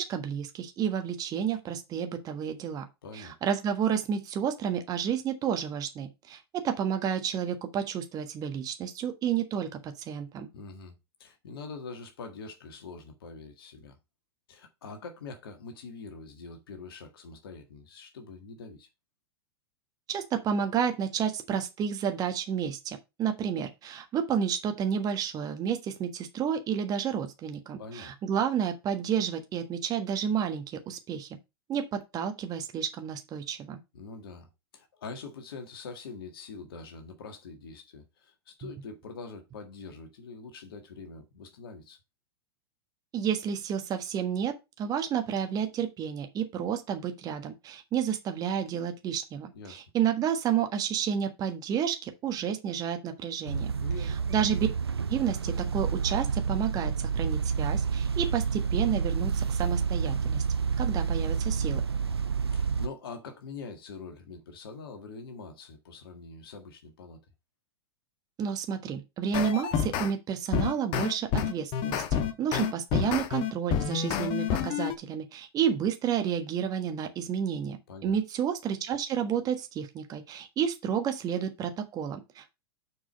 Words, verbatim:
поддержка близких и вовлечение в простые бытовые дела. Понятно. Разговоры с медсестрами о жизни тоже важны. Это помогает человеку почувствовать себя личностью и не только пациентом. Мгм. Иногда даже с поддержкой сложно поверить в себя. А как мягко мотивировать сделать первый шаг к самостоятельности, чтобы не давить? Часто помогает начать с простых задач вместе. Например, выполнить что-то небольшое вместе с медсестрой или даже родственником. Понятно. Главное– поддерживать и отмечать даже маленькие успехи, не подталкивая слишком настойчиво. Ну да. А если у пациента совсем нет сил даже на простые действия, стоит ли продолжать поддерживать или лучше дать время восстановиться? Если сил совсем нет, важно проявлять терпение и просто быть рядом, не заставляя делать лишнего. Ясно. Иногда само ощущение поддержки уже снижает напряжение. Верно. Даже без активности такое участие помогает сохранить связь и постепенно вернуться к самостоятельности, когда появятся силы. Ну а как меняется роль медперсонала в реанимации по сравнению с обычной палатой? Но смотри, в реанимации у медперсонала больше ответственности. Нужен постоянный контроль за жизненными показателями и быстрое реагирование на изменения. Понятно. Медсестры чаще работают с техникой и строго следуют протоколам.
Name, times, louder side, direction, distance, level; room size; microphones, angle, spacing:
voice 1, 0.0-2.8 3.1-10.5 20.1-31.3 31.7-33.8 38.6-38.7 43.1-53.7 54.0-54.7 55.1-60.4 60.8-61.8 68.4-77.8 78.0-82.5, right 8 dB, 30° right, 1.4 m, -31 dB
voice 2, 3.0-3.3 10.5-14.0 14.5-18.9 27.8-28.1 33.9-42.0 49.5-49.8 53.8-54.2 62.0-67.2 77.9-78.2, left 4 dB, 65° left, 1.7 m, -44 dB
sound 1, 53.4-62.9, right 6 dB, 90° right, 0.4 m, -29 dB
sound 2, 69.3-70.1 70.5-75.0, left 8 dB, 40° left, 1.1 m, -28 dB
6.6 x 4.7 x 5.1 m
figure-of-eight pair, 100°, 13 cm